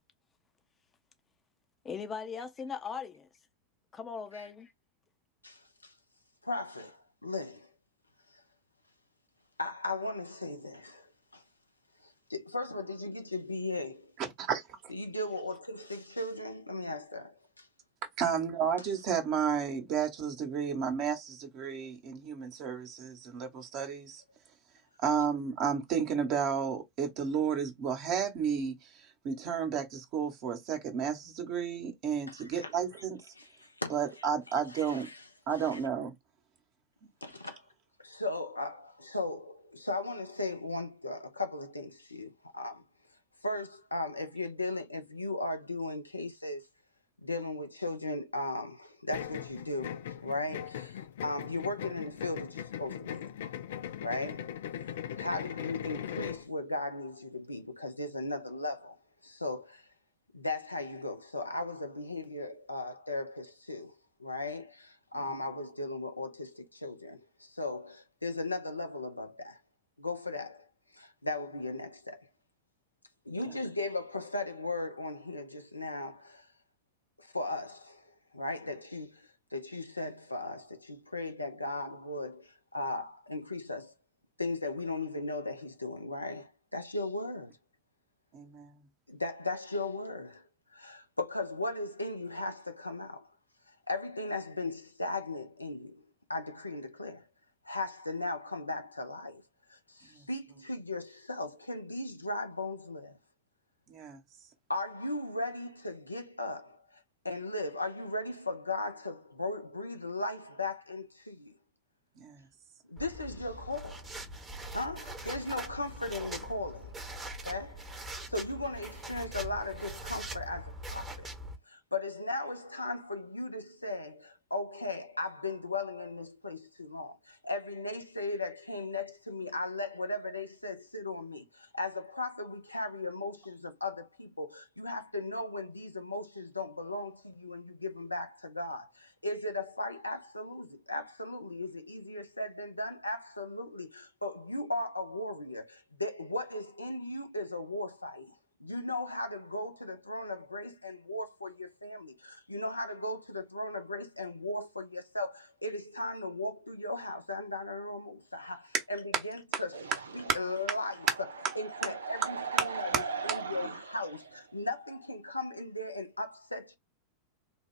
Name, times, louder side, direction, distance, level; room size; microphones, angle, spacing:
voice 1, 1.8-3.3 3.9-4.7, left 6 dB, 20° left, 0.8 m, -39 dB
voice 2, 5.4-5.9 6.4-7.7 9.6-11.1 11.3-11.4 12.3-14.1 14.9-17.7 32.3-32.7 33.4-33.9 34.7-35.2 35.7-35.8 37.2-37.6 38.0-42.8 43.4-46.6 47.2-53.4 54.0-54.5 55.2-59.0 59.2-59.8 60.3-63.9 64.2-69.6 70.0-70.6 70.9-72.3 73.3-76.5 77.2-78.0 78.3-79.2 79.5-83.9 84.4-87.6 89.1-90.4 90.7-93.3 93.9-96.0 96.3-97.2 97.6-99.4 99.7-103.2 104.7-106.8 107.2-111.5 112.9-114.1 114.7-117.0 117.4-121.3 121.7-148.3 148.6-159.8 160.1-161.0 161.6-166.8, left 2 dB, 85° left, 0.8 m, -37 dB
voice 3, 14.4-14.9 18.2-24.2 25.0-33.2 33.9-35.1 35.5-36.1 88.3-88.7 100.1-100.2 103.9-104.2 112.2-112.4 159.5-159.6 162.9-163.0 163.3-163.4, right 7 dB, 40° right, 1.2 m, -32 dB
sound 1, 49.1-56.5, left 10 dB, 60° left, 0.4 m, -40 dB
sound 2, 113.0-121.6, right 1 dB, 15° right, 1.1 m, -43 dB
sound 3, 159.7-164.4, right 5 dB, 70° right, 0.5 m, -39 dB
4.0 x 2.4 x 3.7 m
figure-of-eight pair, 90°, 0 cm